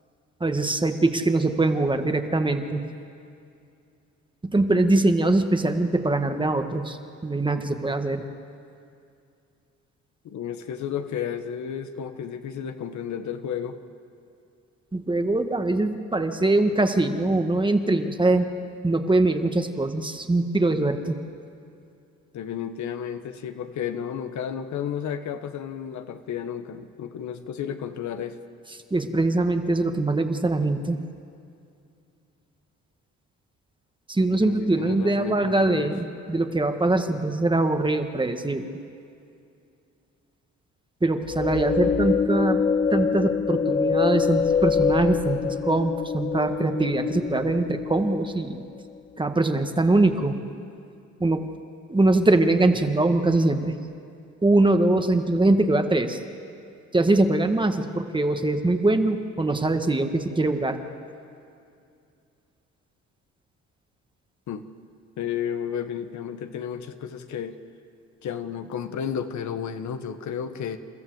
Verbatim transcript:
A veces hay picks que no se pueden jugar directamente. Hay campeones diseñados especialmente para ganarle a otros. No hay nada que se pueda hacer. Es que eso es lo que hace, es como que es difícil de comprender del juego. El juego a veces parece un casino, uno entra y no sabe, no puede medir muchas cosas, es un tiro de suerte. Definitivamente sí, porque no, nunca, nunca uno sabe qué va a pasar en la partida, nunca, nunca, no es posible controlar eso. Y es precisamente eso lo que más le gusta a la gente. Si uno siempre tuviera una idea vaga de, de lo que va a pasar, siempre será aburrido, predecible. Pero pues al hacer tanta, tantas oportunidades, tantos personajes, tantas combos, tanta creatividad que se puede hacer entre combos y cada personaje es tan único, uno, uno se termina enganchando a uno casi siempre. Uno, dos, incluso hay gente que va a tres. Ya si se juegan más es porque o se es muy bueno o no se ha decidido que se quiere jugar. Mm. Eh, definitivamente tiene muchas cosas que, que aún no comprendo, pero bueno, yo creo que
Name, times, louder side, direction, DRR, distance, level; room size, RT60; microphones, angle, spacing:
voice 1, 0.4-2.8 4.5-8.2 14.9-18.5 18.8-21.2 28.9-31.0 34.1-38.7 41.0-42.6 42.9-48.6 49.2-50.4 51.2-51.4 51.9-53.8 54.4-56.2 56.9-60.8, right 2 dB, 15° right, 6 dB, 1.6 m, -22 dB
voice 2, 10.2-13.8 22.3-28.4 34.4-35.9 64.5-64.7 65.2-67.6 68.2-70.8, left 8 dB, 70° left, 8 dB, 1.4 m, -32 dB
sound 1, 41.3-48.6, left 6 dB, 25° left, 0.5 m, -25 dB
29.5 x 14.0 x 7.9 m, 2.5 s
cardioid pair, 90°, 30 cm